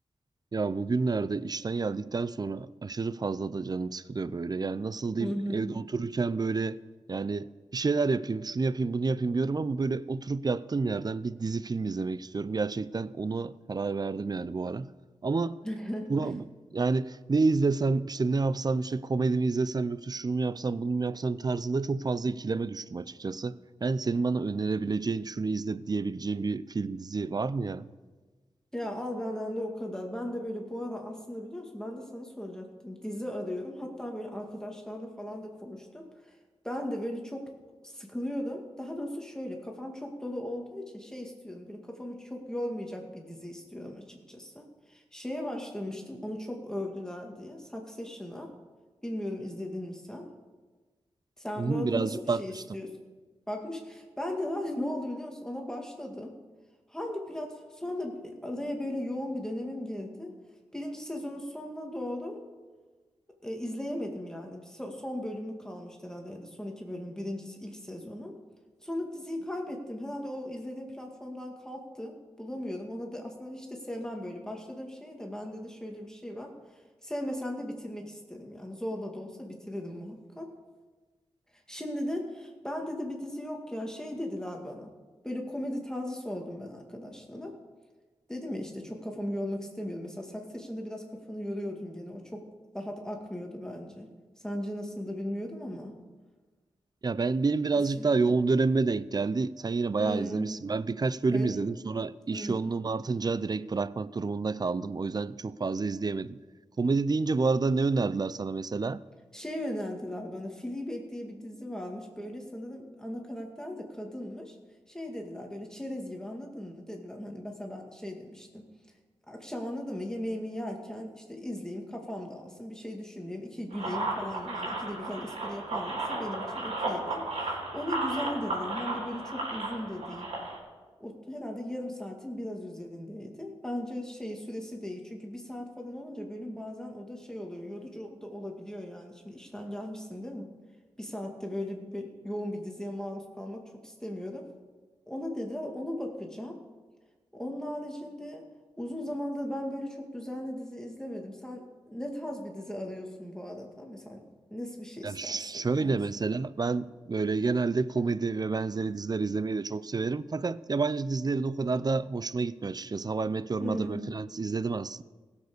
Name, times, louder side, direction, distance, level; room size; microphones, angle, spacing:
voice 1, 0.5-6.8 7.1-14.9 15.2-15.6 16.1-16.4 16.7-23.6 23.8-27.9 51.6-52.6 97.0-106.4 106.8-109.0 155.0-165.0, right 4 dB, 40° right, 0.5 m, -29 dB
voice 2, 5.2-5.7 15.6-16.3 28.7-36.4 36.6-37.5 37.8-48.5 49.0-50.3 51.4-53.0 53.5-56.4 56.9-60.3 60.7-62.4 63.4-68.4 68.8-76.5 77.0-80.5 81.5-84.9 85.2-87.5 88.3-92.4 92.7-94.1 94.4-95.9 97.8-98.1 100.0-100.4 101.3-101.6 102.3-102.6 109.3-114.6 114.9-118.7 119.3-130.3 131.0-140.5 141.0-144.5 145.1-146.6 147.3-148.5 148.8-154.3 154.5-156.0 163.6-164.1, left 1 dB, 5° left, 2.0 m, -37 dB
sound 1, 123.7-130.6, right 2 dB, 75° right, 4.1 m, -34 dB
16.0 x 7.0 x 6.7 m
cardioid pair, 45°, 11 cm